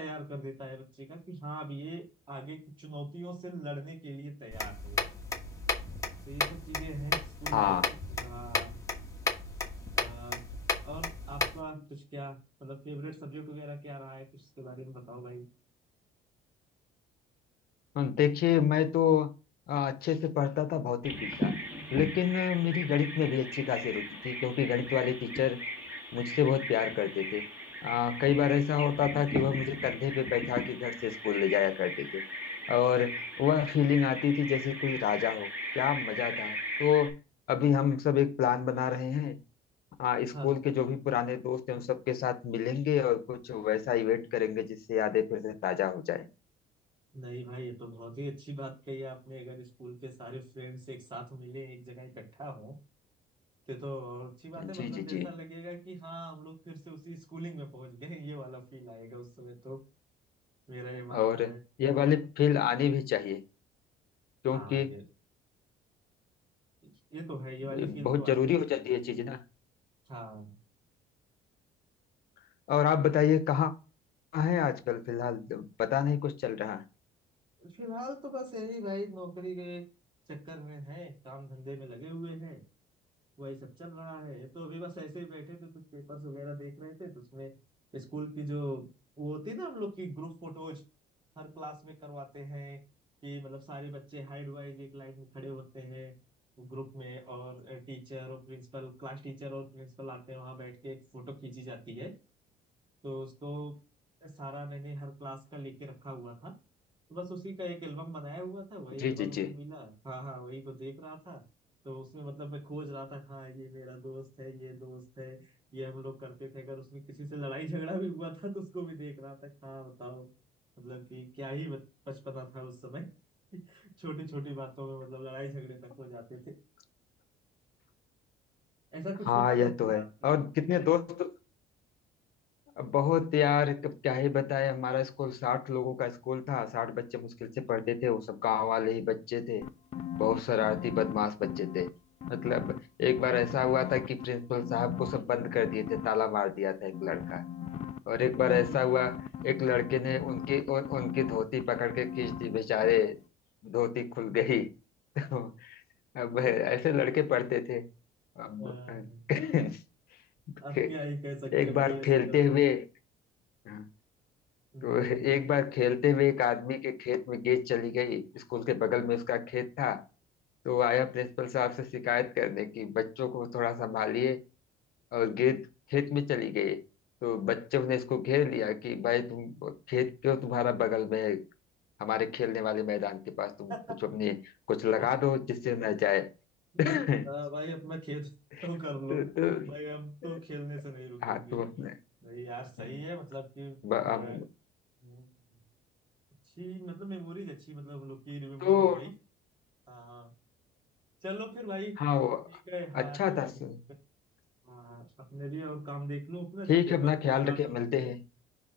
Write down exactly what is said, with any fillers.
तैयार कर देता है बच्चे का कि हाँ अब ये आगे की चुनौतियों से लड़ने के लिए तैयार है। तो ये सब चीजें हैं स्कूल हाँ और आपका कुछ क्या मतलब फेवरेट सब्जेक्ट वगैरह क्या रहा है, कुछ इसके बारे में बताओ भाई। हाँ, देखिए मैं तो आ, अच्छे से पढ़ता था भौतिक विज्ञान, लेकिन आ, मेरी गणित में भी अच्छी खासी रुचि थी क्योंकि गणित वाले टीचर मुझसे बहुत प्यार करते थे। आ, कई बार ऐसा होता था कि वह मुझे कंधे पे बैठा के घर से स्कूल ले जाया करते थे और वह फीलिंग आती थी जैसे कोई राजा हो। क्या मजा था। तो अभी हम सब एक प्लान बना रहे हैं। हाँ, हाँ स्कूल के जो भी पुराने दोस्त हैं उन सबके साथ मिलेंगे और कुछ वैसा इवेंट करेंगे जिससे यादें फिर से ताजा हो जाए। नहीं भाई, ये तो बहुत ही अच्छी बात कही आपने। अगर स्कूल के सारे फ्रेंड्स एक साथ मिले, एक जगह इकट्ठा हो, तो तो और अच्छी बात है। जी जी मतलब जी। ऐसा लगेगा कि हाँ हम लोग फिर से उसी स्कूलिंग में पहुंच गए, ये वाला फील आएगा उस समय तो। मेरा ये और मानना है। ये वाली फील आनी भी चाहिए क्योंकि हाँ ये ये तो है, ये वाली फील तो बहुत आनी जरूरी हो जाती चाहिए। है चीज ना। हाँ और आप बताइए कहाँ हैं आजकल फिलहाल। पता नहीं कुछ चल रहा है। फिलहाल तो बस यही भाई, नौकरी के चक्कर में है, काम धंधे में लगे हुए हैं, वही सब चल रहा है। तो अभी बस ऐसे ही बैठे थे, कुछ पेपर्स वगैरह देख रहे थे, तो उसमें स्कूल की जो वो होती है ना हम लोग की ग्रुप फोटोज हर क्लास में करवाते हैं कि मतलब सारे बच्चे हाइड वाइज एक लाइन में खड़े होते हैं ग्रुप में, और टीचर और प्रिंसिपल, क्लास टीचर और प्रिंसिपल आते हैं, वहां बैठ के एक फोटो खींची जाती है। तो उसको सारा मैंने हर क्लास का लेके रखा हुआ था, तो बस उसी का एक एल्बम बनाया हुआ था, वही जी जी एल्बम जी। मुझे मिला। हाँ हाँ, वही को देख रहा था। तो उसमें मतलब मैं खोज रहा था, हाँ ये मेरा दोस्त है, ये दोस्त है, ये हम लोग करते थे। अगर उसमें किसी से लड़ाई झगड़ा भी हुआ था तो उसको भी देख रहा था, हाँ बताओ। मतलब कि क्या ही बच- बचपना था उस समय। छोटी छोटी बातों में मतलब लड़ाई झगड़े तक हो जाते थे। ऐसा कुछ हाँ हुआ है यह तो है। आपके आपके और कितने में? दोस्त। बहुत यार, कब क्या ही बताए। हमारा स्कूल साठ लोगों का स्कूल था, साठ बच्चे मुश्किल से पढ़ते थे, वो सब गांव वाले ही बच्चे थे। बहुत शरारती बदमाश बच्चे थे। मतलब एक बार ऐसा हुआ था कि प्रिंसिपल साहब को सब बंद कर दिए थे, ताला मार दिया था एक लड़का। और एक बार ऐसा हुआ, एक लड़के ने उनकी उन, उनकी धोती पकड़ के खींच दी, बेचारे धोती खुल गई। तो अब ऐसे लड़के पढ़ते थे। अब हाँ, अब क्या ही कह सकते एक हैं भाई, बार ऐसे तो। खेलते हुए हाँ, तो हम्म, एक बार खेलते हुए एक आदमी के खेत में गेंद चली गई। स्कूल के बगल में उसका खेत था। तो वो आया प्रिंसिपल साहब से शिकायत करने की, बच्चों को थोड़ा संभालिए, और गेंद खेत में चली गई। तो बच्चों ने इसको घेर लिया कि भाई तुम, खेत क्यों तुम्हारा बगल में है, हमारे खेलने वाले मैदान के पास, तुम कुछ अपने कुछ लगा दो जिससे न जाए। हाँ भाई, अपना खेल तो कर लो। तो, तो भाई हम तो खेलने से नहीं हाँ रुकेंगे। तो अपने भाई यार सही है, मतलब कि ब- अ, हम- अच्छी मतलब मेमोरीज, अच्छी मतलब हम लोग की तो रिमेम्बर हो गई। हाँ हाँ। चलो फिर भाई, हाँ वो ठीक है। हाँ अच्छा था। हाँ, अपने भी और काम देख लो अपना, ठीक है, अपना जरूरत ख्याल पड़ेगा रखें, तो। मिलते हैं।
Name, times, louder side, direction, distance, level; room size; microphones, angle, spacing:
voice 1, 0.0-5.0 6.2-7.8 8.1-8.8 9.9-10.4 10.8-15.5 40.3-40.6 47.1-52.7 53.7-59.8 60.7-61.6 64.5-65.1 66.8-68.6 70.1-70.5 77.6-79.9 80.3-82.6 83.4-87.6 87.9-88.9 89.2-90.8 91.4-92.8 93.2-96.2 96.6-102.1 103.0-103.8 104.2-106.5 107.1-111.4 111.8-120.3 120.8-123.1 123.5-126.5 128.9-130.1 130.4-130.5 148.2-148.6 158.6-159.3 160.6-162.6 164.7-165.4 183.7-184.0 186.9-188.3 188.6-189.3 189.6-191.6 192.2-194.4 195.0-195.6 196.4-199.1 199.9-200.3 201.2-202.0 202.5-203.6 204.6-207.8, right 1 dB, 30° right, 2.3 m, -41 dB
sound 1, 4.5-11.6, left 4 dB, 20° left, 1.4 m, -34 dB
voice 2, 7.5-7.9 17.9-19.3 19.7-21.6 21.9-25.6 26.1-27.5 27.8-32.2 32.7-37.2 37.5-39.4 40.0-46.3 54.6-55.3 61.1-61.5 61.8-63.4 64.4-64.9 67.7-69.4 72.7-73.7 74.3-76.8 109.0-109.5 129.3-131.3 132.8-139.7 140.2-141.9 142.3-147.4 148.1-149.2 149.4-153.2 153.6-154.7 155.2-155.8 156.1-157.9 158.4-159.8 160.8-160.9 161.5-162.8 163.7-163.8 164.8-170.0 170.6-174.4 175.1-176.8 177.2-181.4 182.0-183.7 184.1-184.4 184.7-186.3 186.8-187.3 189.1-189.7 190.2-190.4 191.2-192.0 193.8-194.4 198.6-199.0 202.0-202.5 202.9-203.8 206.7-208.2, left 10 dB, 65° left, 0.9 m, -29 dB
Bird vocalization bird call bird song, 21.0-37.1, equal, 10° right, 2.5 m, -38 dB
sound 2, 139.6-141.9 142.2-144.3 144.6-146.1 146.9-152.6 152.8-153.0, left 10 dB, 40° left, 0.4 m, -38 dB
5.0 x 3.6 x 5.7 m
cardioid pair, 110°, 17 cm